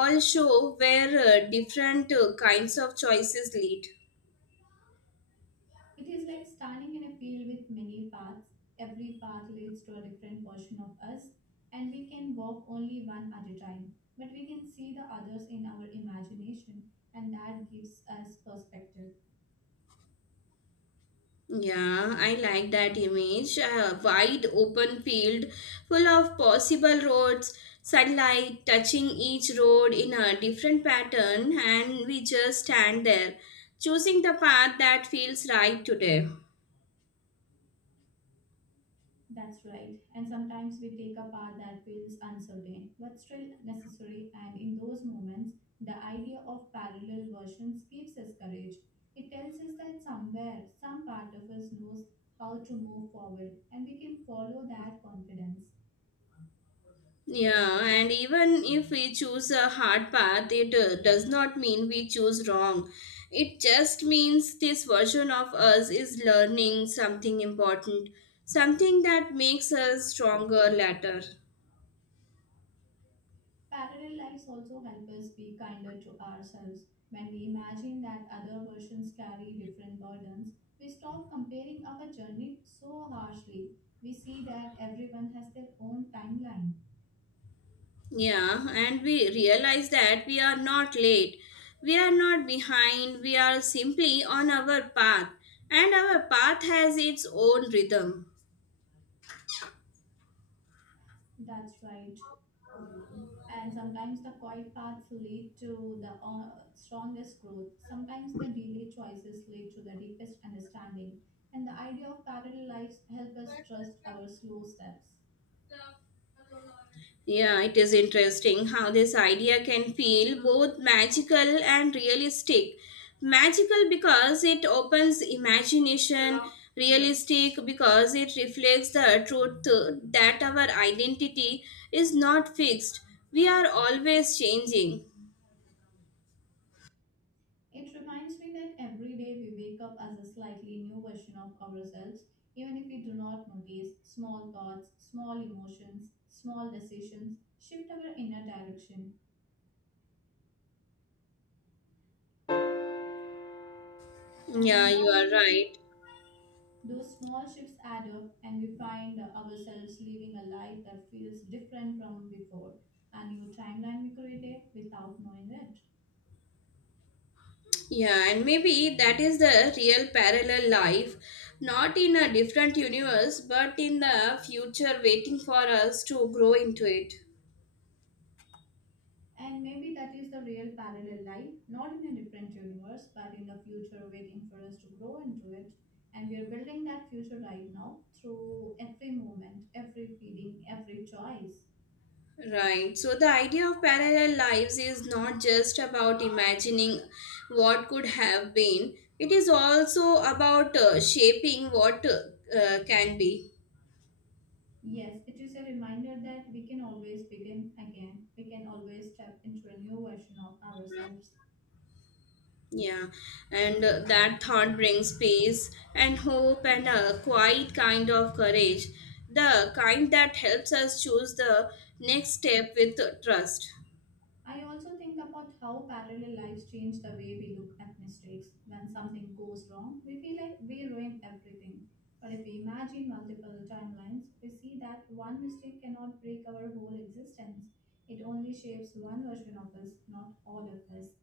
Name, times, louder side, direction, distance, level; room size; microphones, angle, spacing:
voice 1, 0.0-3.9 21.5-36.4 57.3-68.1 68.5-71.3 88.1-95.3 95.7-98.2 99.3-99.7 102.2-102.3 102.7-103.3 108.3-108.5 113.5-113.6 115.7-115.9 116.5-116.8 117.3-132.9 133.3-135.3 154.5-155.7 156.1-156.2 167.7-177.2 192.4-198.9 199.2-203.5 210.9-211.1 212.7-223.7, left 6 dB, 55° left, 0.6 m, -25 dB
voice 2, 6.0-8.4 8.8-11.3 11.7-13.9 14.2-16.8 17.1-19.1 39.3-45.5 45.8-48.8 49.2-52.0 52.4-55.6 73.7-76.8 77.1-80.5 80.8-83.7 84.0-86.8 87.6-87.7 101.4-102.2 103.3-111.1 111.5-115.0 137.7-142.2 142.6-146.0 146.3-147.3 147.6-149.1 154.4-155.5 156.8-162.7 163.1-165.7 179.3-185.7 186.1-191.6 204.8-211.2 222.1-222.3 224.4-231.8 232.2-237.6 238.1-241.1, equal, 35° right, 7.0 m, -43 dB
sound 1, 152.5-155.0 157.2-157.3, left 3 dB, 20° left, 2.5 m, -36 dB
10.5 x 9.1 x 6.6 m
head